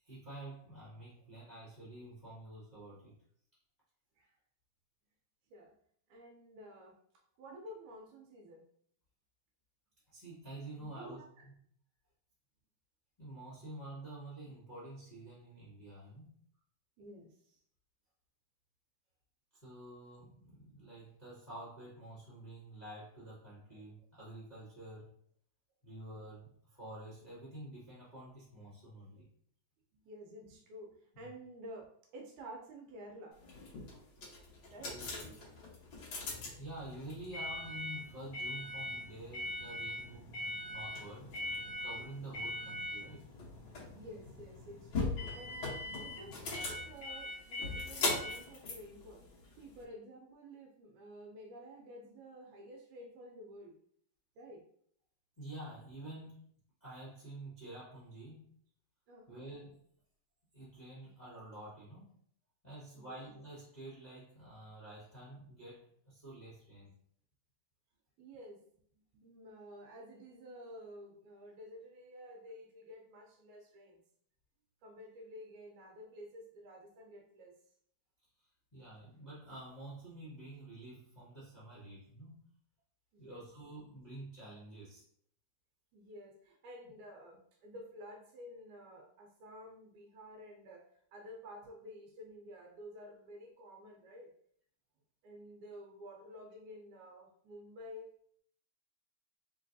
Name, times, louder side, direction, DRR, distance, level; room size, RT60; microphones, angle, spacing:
voice 1, 0.0-3.1 10.1-11.5 13.2-16.4 19.6-25.1 25.8-29.2 31.1-31.3 34.8-35.0 36.6-41.3 41.8-43.3 55.4-56.4 56.8-58.5 59.3-59.8 60.5-62.0 62.6-66.9 78.7-82.4 83.2-85.0, right 1 dB, 20° left, -11 dB, 1.0 m, -49 dB
voice 2, 6.1-7.0 7.4-8.7 10.8-11.5 17.0-17.6 23.7-23.8 29.9-33.4 34.7-35.5 43.5-43.6 43.9-49.2 49.6-53.8 54.4-54.6 59.1-59.5 63.0-63.2 68.2-68.6 69.1-74.0 74.8-77.5 83.1-83.4 85.9-94.3 95.2-98.1, equal, 75° right, 1 dB, 1.9 m, -51 dB
sound 1, 33.4-49.8, left 2 dB, 60° left, 1.2 m, -40 dB
4.5 x 3.2 x 2.6 m, 0.64 s
omnidirectional pair, 3.6 m